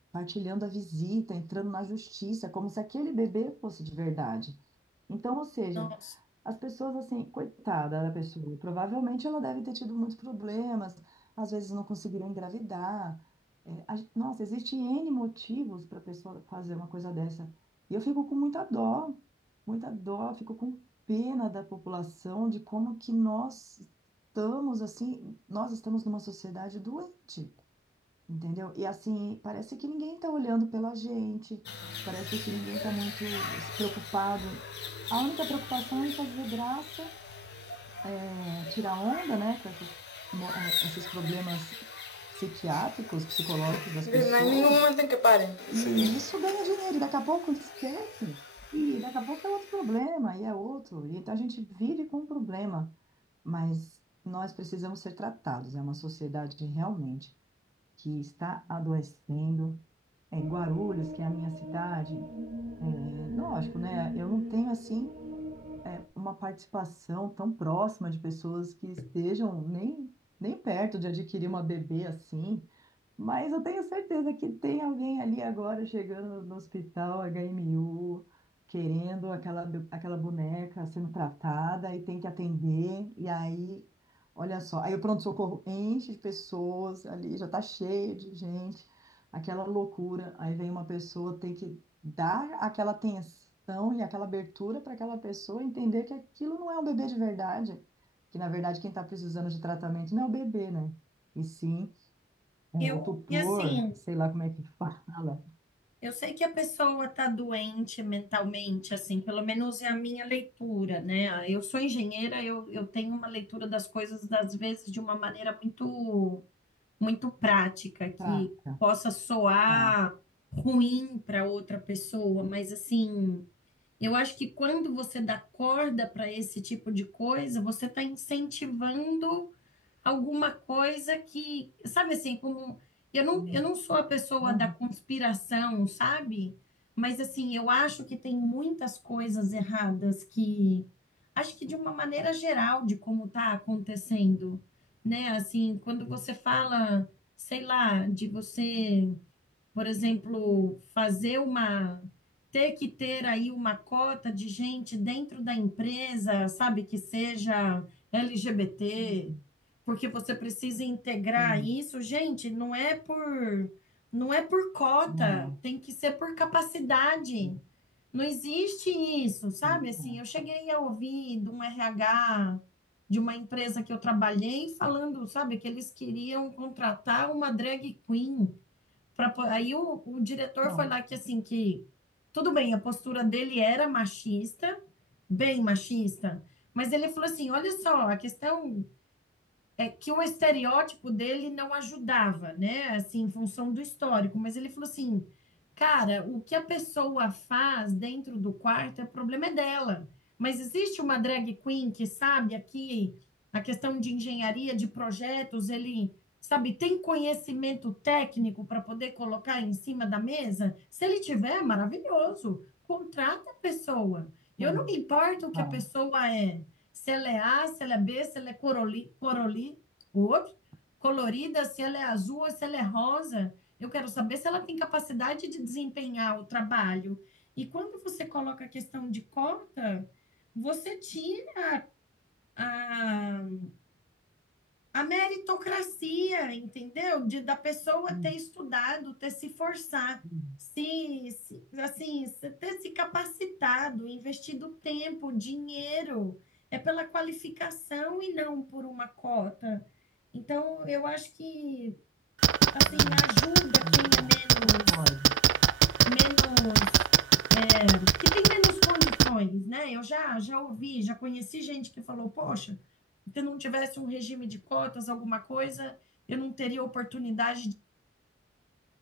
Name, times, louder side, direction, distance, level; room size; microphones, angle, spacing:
voice 1, 0.1-4.6 5.1-13.2 13.7-17.5 17.9-19.2 19.7-23.9 24.3-27.5 28.3-34.6 35.1-37.1 38.0-39.9 40.3-41.8 42.4-44.8 45.7-48.4 48.7-52.9 53.4-53.9 54.2-57.3 58.0-59.8 60.3-62.3 62.8-65.2 65.8-70.1 70.4-72.7 73.2-78.2 78.7-83.8 84.4-93.4 93.7-97.8 98.3-101.0 101.4-101.9 102.7-103.8 104.1-105.5 108.9-109.0 118.2-118.8 119.7-119.9 133.4-133.6 134.4-134.7 159.0-159.4 161.4-161.7 165.1-165.6 167.4-167.5 169.6-170.2 180.6-180.9 214.6-214.9 215.5-215.8 238.1-238.3 240.3-240.6 252.9-253.2 253.8-254.3 254.6-255.3, right 2 dB, 20° right, 0.5 m, -34 dB
sound 1, 31.7-49.5, left 3 dB, 60° left, 1.2 m, -32 dB
sound 2, 60.4-66.0, equal, 45° right, 1.2 m, -40 dB
voice 2, 102.8-103.9 106.0-116.4 117.0-118.5 118.8-120.1 120.5-123.4 124.0-129.4 130.0-132.8 133.1-136.5 137.0-140.8 141.4-144.6 145.0-147.1 147.5-149.2 149.7-152.1 152.5-157.9 158.1-159.3 159.9-163.7 164.1-167.6 168.1-172.6 173.1-178.5 179.2-181.8 182.3-184.8 185.3-186.4 186.7-188.9 189.8-195.2 195.8-200.1 200.4-203.1 203.5-206.1 206.5-210.7 211.0-212.6 212.9-213.4 213.6-214.3 214.6-216.6 217.1-219.7 220.1-220.4 221.0-223.5 223.8-227.2 227.6-230.0 230.5-231.8 232.6-233.7 234.9-239.3 239.6-240.2 240.8-246.3 246.7-249.8 250.3-251.9 252.7-254.9 256.0-256.9 257.5-262.8 263.3-265.9 266.3-267.7, left 2 dB, 40° left, 1.2 m, -30 dB
sound 3, 252.4-259.3, right 10 dB, 80° right, 0.4 m, -20 dB
7.9 x 6.4 x 3.8 m
head